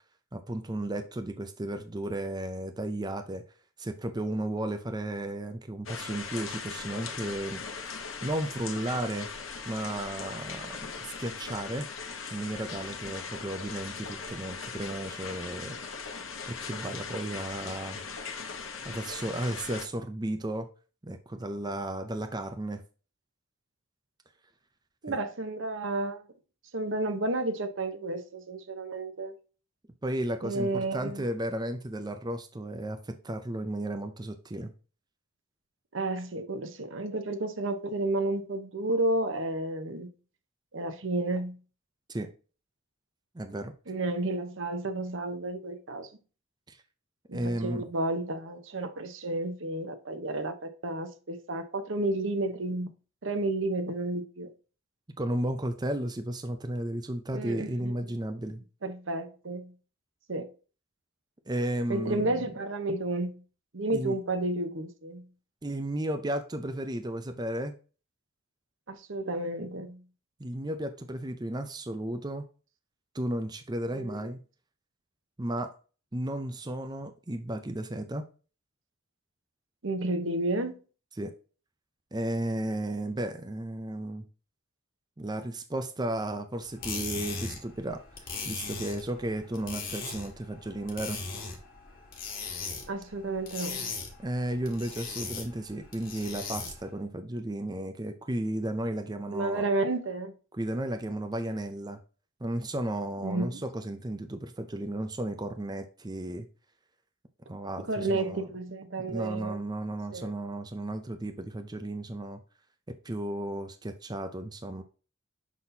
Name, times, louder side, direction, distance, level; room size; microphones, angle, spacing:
voice 1, 0.3-3.4 3.8-7.6 8.2-9.3 9.7-11.9 12.3-15.8 16.5-18.0 18.8-20.7 21.0-22.8 25.1-25.2 30.0-34.7 42.1-42.3 43.3-43.7 46.7-46.8 47.3-47.8 55.2-58.6 61.5-62.5 63.9-64.2 65.6-67.8 70.4-72.4 73.1-74.4 75.4-75.7 76.1-78.2 81.2-81.3 82.1-84.3 85.2-91.2 94.2-99.6 100.5-102.0 102.4-106.5 107.5-108.5 109.0-112.4 112.9-114.8, right 1 dB, 20° right, 0.6 m, -34 dB
sound 1, 5.9-19.9, left 5 dB, 90° left, 1.0 m, -39 dB
voice 2, 25.0-26.2 26.7-29.4 30.4-31.3 35.9-40.1 40.7-41.6 43.9-46.1 47.3-52.9 53.2-54.5 57.3-57.9 58.8-59.7 60.3-60.5 61.9-63.4 63.7-65.3 68.9-70.0 73.9-74.2 79.8-80.8 92.9-93.9 99.3-100.4 103.2-103.6 107.9-109.6 110.1-110.3, right 2 dB, 70° right, 1.0 m, -31 dB
whisk handle - metal teaspoon, 86.6-96.9, left 4 dB, 45° left, 1.9 m, -39 dB
6.1 x 5.6 x 2.8 m
head